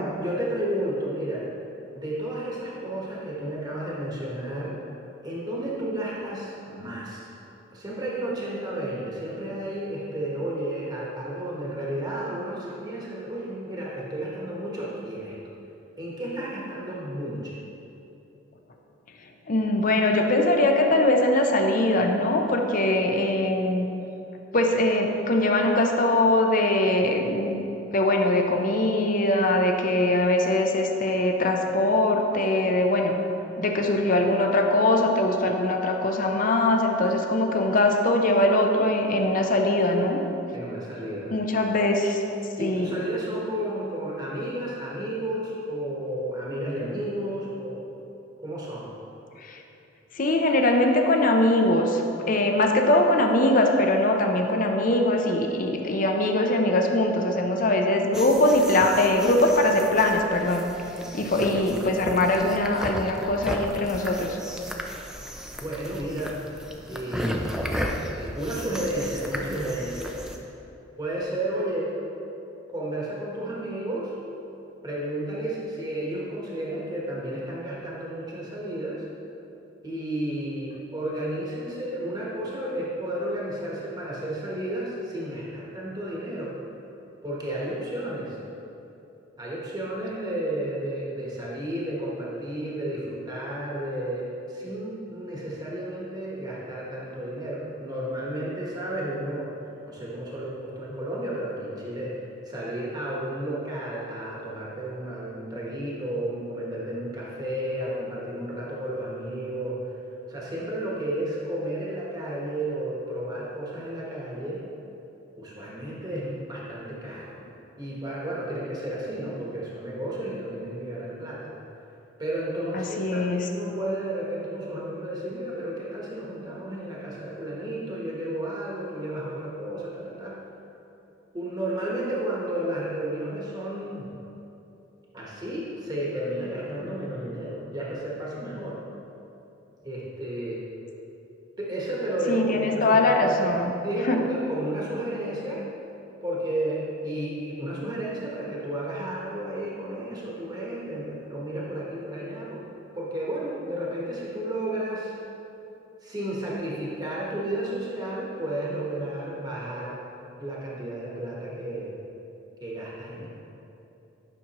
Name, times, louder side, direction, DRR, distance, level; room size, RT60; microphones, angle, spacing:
voice 1, 0.0-1.4 1.9-4.7 5.2-7.3 7.7-15.3 16.0-17.5 40.5-41.3 42.6-47.8 48.4-48.9 52.3-52.5 61.0-61.5 65.6-66.3 66.9-67.5 68.2-70.2 71.0-71.9 72.7-74.1 74.8-79.0 79.8-86.5 87.2-88.4 89.4-99.5 99.8-102.2 102.5-109.9 110.3-114.6 115.4-117.4 117.8-121.5 122.2-130.3 131.3-134.1 135.1-138.8 139.8-140.6 141.6-143.6 143.8-145.6 146.2-152.6 152.9-155.1 156.0-159.9 160.4-161.9 162.6-163.3, right 1 dB, 20° right, -5 dB, 1.1 m, -32 dB
voice 2, 19.5-23.9 24.5-27.6 27.9-33.2 33.6-40.2 41.3-42.2 42.6-42.9 49.4-49.6 50.2-60.7 61.1-64.4 122.7-123.5 142.3-143.7 144.1-144.2, left 1 dB, 45° left, 3 dB, 0.6 m, -22 dB
sound 1, 58.1-70.4, equal, 5° right, 0.4 m, -35 dB
9.9 x 6.0 x 3.0 m, 2.8 s
head